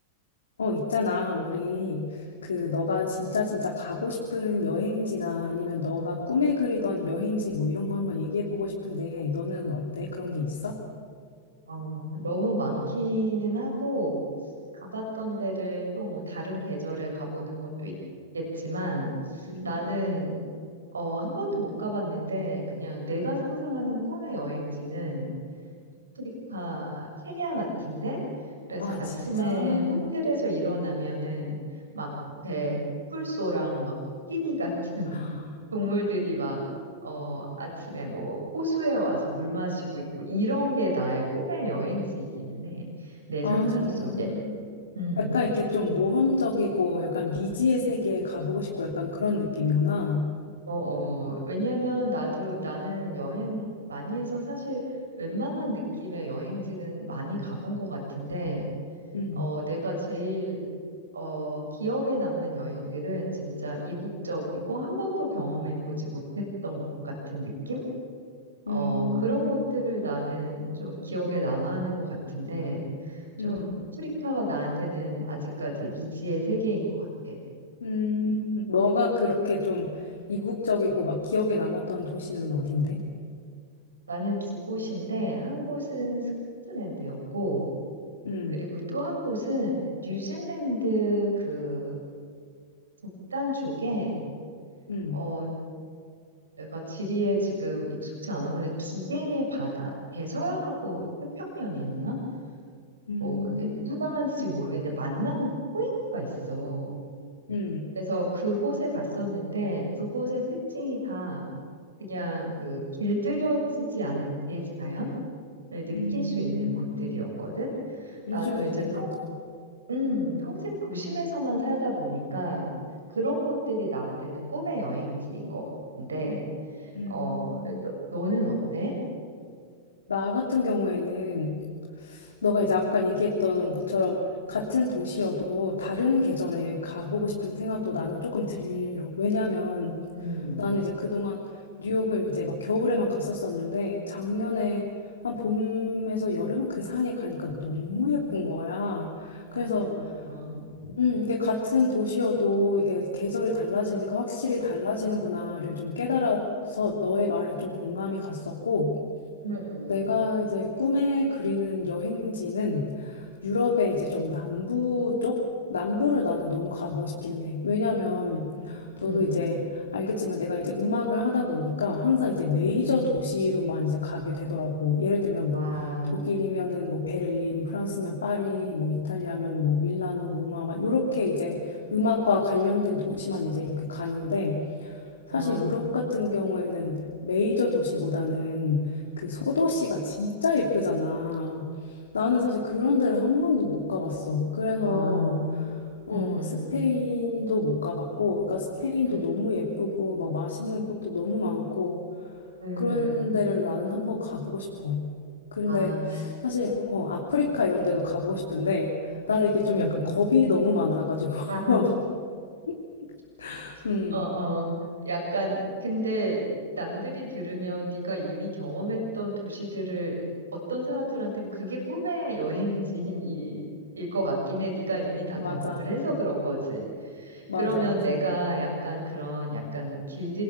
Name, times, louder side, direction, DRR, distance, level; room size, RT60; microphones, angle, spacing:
voice 1, 0.6-2.2 2.4-10.8 19.5-19.8 28.8-30.1 35.1-35.3 43.4-44.5 45.2-50.3 59.1-59.5 68.7-70.0 73.4-73.8 77.8-80.0 80.3-83.0 88.2-88.6 94.9-95.2 103.1-103.9 107.5-107.9 115.9-117.3 118.3-119.3 126.9-127.8 130.1-131.5 132.0-134.2 134.5-140.0 140.6-141.4 141.8-144.8 145.2-149.9 151.0-156.4 156.6-159.0 159.9-165.4 165.7-195.4 196.1-202.0 202.8-205.1 205.5-211.9 212.7-212.8 213.4-214.3 225.3-225.9 227.5-228.0, left 3 dB, 85° left, -1 dB, 3.0 m, -27 dB
voice 2, 11.7-14.2 14.7-18.0 18.3-20.4 20.9-25.3 26.2-28.2 28.7-31.6 31.9-32.1 32.4-32.8 33.1-33.9 34.3-35.3 35.7-36.6 37.0-44.3 45.0-45.4 50.7-54.8 55.2-58.7 59.4-60.6 61.1-67.8 68.7-73.6 74.0-77.4 84.1-86.2 86.7-87.7 88.5-92.0 93.3-94.1 95.1-95.5 96.6-102.2 103.2-105.5 105.7-106.9 108.0-110.4 110.7-111.5 112.0-115.1 115.7-119.1 119.9-122.7 123.1-125.6 126.0-126.4 126.8-128.9 140.1-140.7 149.5-149.6 150.2-150.7 159.4-160.0 169.0-169.4 172.6-173.0 175.5-176.3 185.3-185.8 189.7-189.8 194.8-195.7 196.1-196.8 199.1-199.3 202.6-203.3 205.6-206.0 209.6-210.2 211.5-211.8 213.5-213.6 214.1-214.7 215.1-216.4 216.8-220.1 220.5-223.6 224.0-230.4, right 1 dB, 90° right, -1 dB, 7.0 m, -30 dB
28.0 x 22.0 x 7.2 m, 2.2 s
hypercardioid pair, 100°, 0 cm